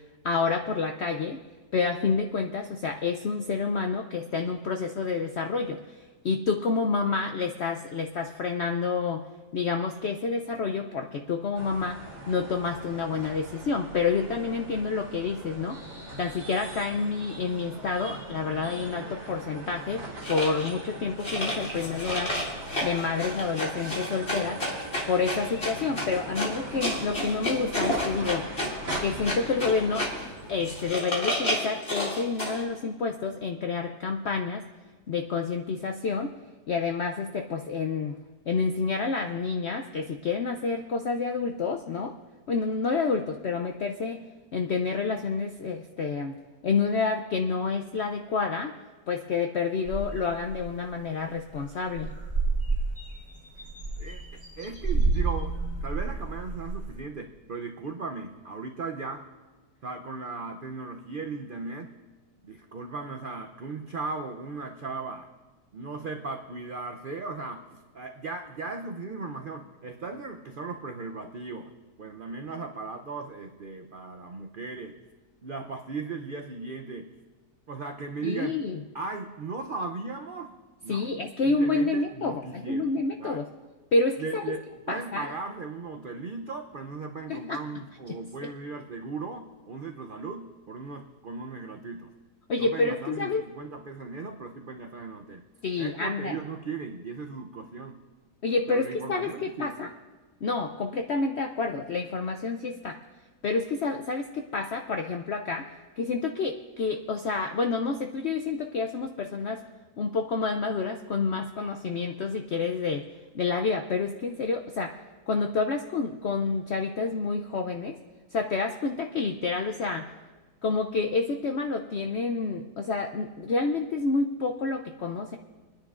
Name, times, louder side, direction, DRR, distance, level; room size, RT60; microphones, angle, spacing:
voice 1, 0.2-1.4 1.7-9.3 9.5-15.8 16.2-22.4 22.8-24.6 25.1-28.5 29.0-30.1 30.5-34.6 35.1-36.3 36.7-38.2 38.5-42.2 42.5-44.2 44.5-46.4 46.6-48.7 49.1-52.1 78.2-78.8 80.9-83.5 83.9-84.4 84.9-85.3 87.3-87.6 88.1-88.5 92.5-93.5 95.6-96.4 98.4-99.9 100.4-103.0 103.4-109.6 110.0-113.1 113.3-115.0 115.3-118.0 118.3-120.1 120.6-125.4, left 4 dB, 75° left, 5 dB, 0.6 m, -29 dB
sound 1, 11.6-30.9, right 1 dB, 45° right, 2.0 m, -41 dB
sound 2, 20.2-20.7 21.2-30.3 30.6-32.6, left 1 dB, 35° left, 2.7 m, -31 dB
sound 3, 49.9-50.6 51.1-51.2 51.4-51.7 51.9-56.9, right 3 dB, 5° left, 3.8 m, -29 dB
voice 2, 54.0-55.6 55.8-59.3 59.8-61.9 62.4-65.3 65.7-71.7 72.0-75.0 75.4-77.1 77.7-78.6 78.9-80.5 80.8-81.1 81.4-82.9 83.2-83.4 84.2-92.1 92.6-95.4 95.8-98.0 98.7-99.9, right 4 dB, 70° right, 5 dB, 0.5 m, -37 dB
30.0 x 10.0 x 2.5 m, 1.3 s
omnidirectional pair, 1.8 m